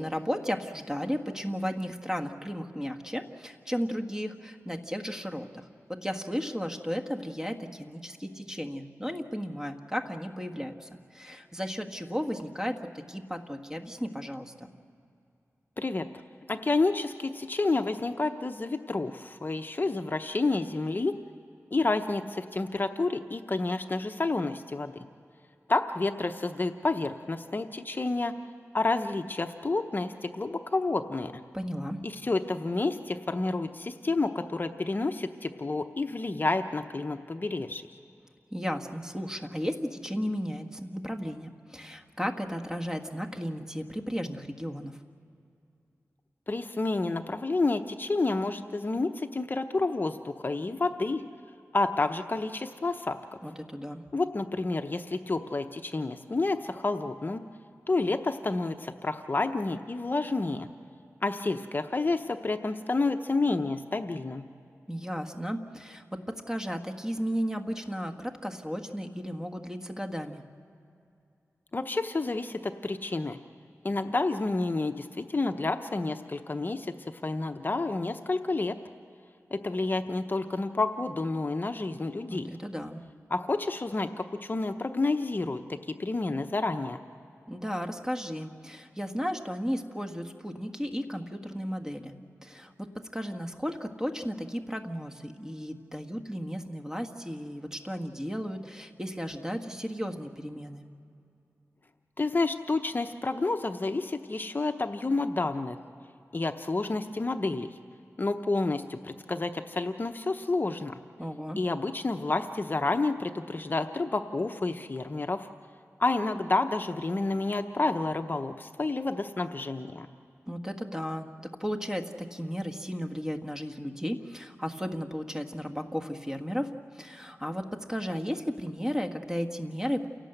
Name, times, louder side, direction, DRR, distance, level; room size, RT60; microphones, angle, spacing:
voice 1, 0.0-12.8 13.1-14.7 31.5-32.0 38.5-44.9 53.4-54.0 64.9-70.4 82.3-83.0 87.5-92.1 92.4-100.8 111.2-111.6 120.5-121.3 121.6-130.1, equal, 10° right, 5 dB, 1.5 m, -34 dB
voice 2, 15.8-16.1 16.5-21.1 21.7-25.0 25.7-28.3 28.7-31.4 32.0-37.9 46.5-51.2 51.7-53.2 54.1-57.4 57.9-60.7 61.2-64.4 71.7-73.4 73.8-78.7 79.5-82.5 83.3-87.0 102.2-105.8 106.3-107.7 108.2-111.0 111.6-115.5 116.0-120.1, left 3 dB, 40° left, 7 dB, 0.8 m, -29 dB
28.5 x 17.5 x 7.9 m, 2.6 s
wide cardioid pair, 75°, 5 cm